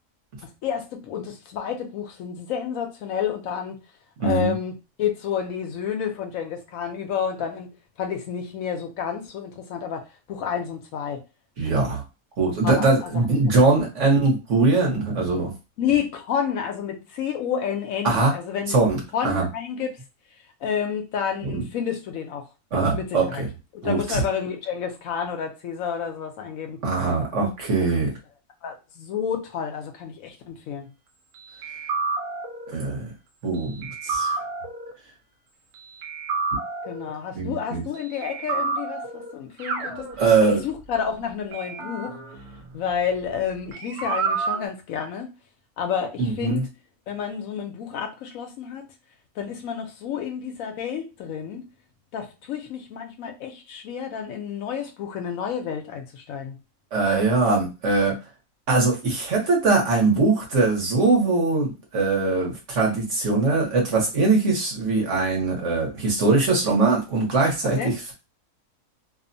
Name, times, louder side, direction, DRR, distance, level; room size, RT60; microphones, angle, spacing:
voice 1, 0.6-3.8 4.2-4.7 5.0-10.0 10.3-11.2 12.6-13.4 13.7-13.9 15.8-18.8 19.1-19.9 20.6-22.4 22.9-23.4 23.7-26.8 27.4-27.5 27.8-27.9 28.6-30.9 36.9-40.1 40.4-42.2 42.7-45.3 45.8-46.6 47.1-48.8 49.4-51.7 52.1-56.6 67.8-67.9, left 7 dB, 70° left, 4 dB, 0.9 m, -30 dB
voice 2, 4.2-4.5 11.6-12.0 12.4-15.5 18.0-18.3 18.7-19.5 21.5-21.6 22.7-23.5 23.8-24.2 26.8-28.1 32.7-33.1 33.4-34.4 37.3-37.8 40.2-40.6 46.2-46.6 56.9-58.2 58.7-68.1, right 3 dB, 60° right, -1 dB, 1.2 m, -22 dB
sound 1, 31.6-32.7 33.8-34.9 36.0-37.1 38.2-39.3 39.6-40.7 41.5-43.4 43.7-44.7, right 4 dB, 85° right, 1.1 m, -30 dB
2.8 x 2.0 x 2.6 m, 0.28 s
omnidirectional pair, 1.5 m